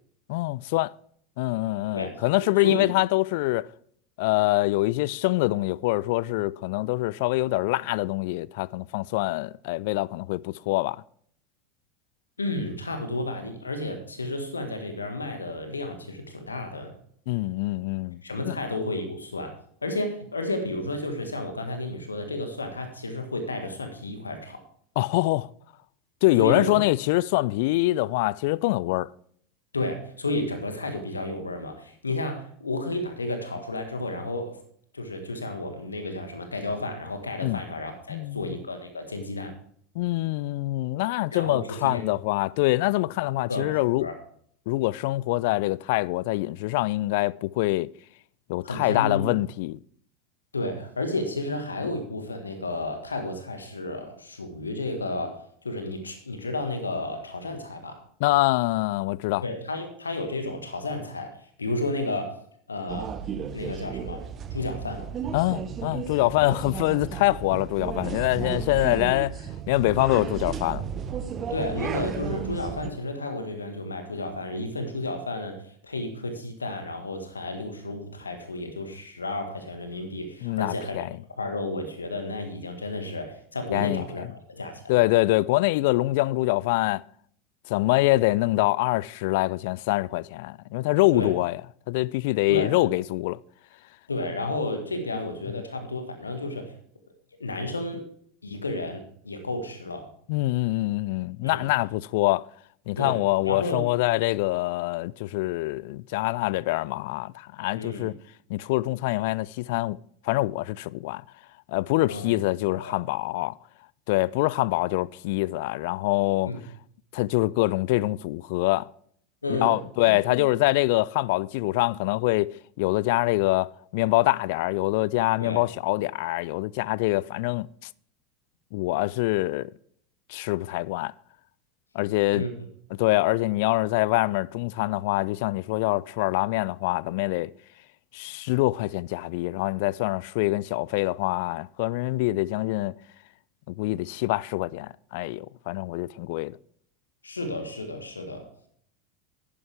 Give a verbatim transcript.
哦，酸，嗯嗯嗯，对，可能是不是因为它都是呃有一些生的东西，或者说是可能都是稍微有点儿辣的东西，它可能放蒜，哎，味道可能会不错吧？嗯，差不多吧。一而且其实蒜在这边儿卖的量其实挺大的，嗯嗯嗯，什么那菜都会有蒜。而且而且，比如说，就是像我刚才跟你说的，这个蒜它其实会带着蒜皮一块儿炒。哦，对，有人说那所以说，个其实蒜皮的话，其实更有味儿。对，所以整个菜就比较有味儿嘛。你像我可以把这个炒出来之后，然后就是就像我们那个叫什么盖浇饭，然后盖着饭嗯上，然后再做一嗯个那个煎鸡蛋，嗯，那这然后么看的去话，对，那这么看的话，其实这如如果生活在这个泰国，在饮食上应该不会有很太大的问难弄。题。对，而且其实还有一部分那个泰国菜是属于这个，就是你吃你知道那个潮汕菜吧？那我知对，道，它它有这种潮汕菜，比如说那个呃那个叫什么猪脚饭。啊啊，猪脚饭很分太火了，猪脚饭现在现现在连连北方都有猪脚饭了。对，猪脚猪猪脚饭，其实泰国这边就卖猪脚饭，一份猪脚饭配一颗鸡蛋，然后才六十五泰铢，也就十二块钱人民币，嗯那而且还便宜，一块肉，我觉得那已经真的是在国内找不便宜便宜。着的价钱了。对对对，国内一个龙江猪脚饭怎么也得弄到二十来块钱、三十块钱，因为它肉多对呀，它得必须得肉对给足了。对，然后这边儿我觉得差不多，反正就是男生一个人也够吃了。嗯嗯嗯嗯，嗯那嗯，那不错。你看对，我，我生活然后在这个就是加拿大这边儿嘛，啊，它就是嗯你除了中餐以外呢，西餐反正我是吃不惯，呃，不是披萨嗯就是汉堡，对，不是汉堡就是披萨，然后嗯它就是各种这种组合，然后嗯，对，它就是在这个汉堡的基础上，可能会有的加这个面包大点儿，有的加面包对。小点儿，有的加这个，反正我是吃不太惯，而且嗯。对，而且你要是在外面儿中餐的话，就像你说，要是吃碗拉面的话，怎么也得十多块钱加币，然后你再算上税跟小费的话，合人民币得将近，估计得七八十块钱。哎呦，反正我觉得挺贵的。是的，是的，是的。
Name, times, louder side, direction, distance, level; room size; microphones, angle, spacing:
voice 1, 0.3-0.9 1.4-3.7 4.2-11.0 17.3-18.6 25.0-25.5 26.2-29.1 37.4-37.6 38.1-38.5 40.0-44.1 44.7-47.9 48.5-49.8 58.2-59.4 65.3-69.4 69.7-70.8 80.4-81.2 83.7-84.3 84.9-87.0 87.7-91.6 91.9-93.4 100.3-102.5 102.9-108.1 108.5-110.0 110.3-111.2 111.7-113.5 114.1-116.5 117.1-118.9 119.5-127.7 128.7-129.7 130.3-131.1 131.9-132.5 133.0-137.5 138.1-142.9 143.7-146.6, left 19 dB, 55° left, 0.3 m, -25 dB
voice 2, 1.9-2.9 12.4-16.9 18.2-24.6 26.4-26.8 29.7-34.6 34.9-39.5 41.3-42.0 43.5-44.1 48.6-49.3 50.5-58.0 59.4-62.4 62.7-63.2 63.5-64.2 64.5-65.1 71.5-81.0 81.4-85.0 91.1-91.3 92.5-92.9 94.1-96.7 97.4-98.0 98.4-100.1 101.4-101.6 103.0-103.2 103.4-103.9 107.8-108.1 112.1-112.4 112.8-113.0 116.4-116.6 119.4-119.8 120.2-120.5 125.4-125.6 132.3-132.6 147.2-148.5, left 2 dB, 80° left, 1.6 m, -32 dB
sound 1, 62.9-72.9, right 7 dB, 30° right, 1.0 m, -34 dB
11.0 x 10.0 x 3.4 m
figure-of-eight pair, 80°, 0 cm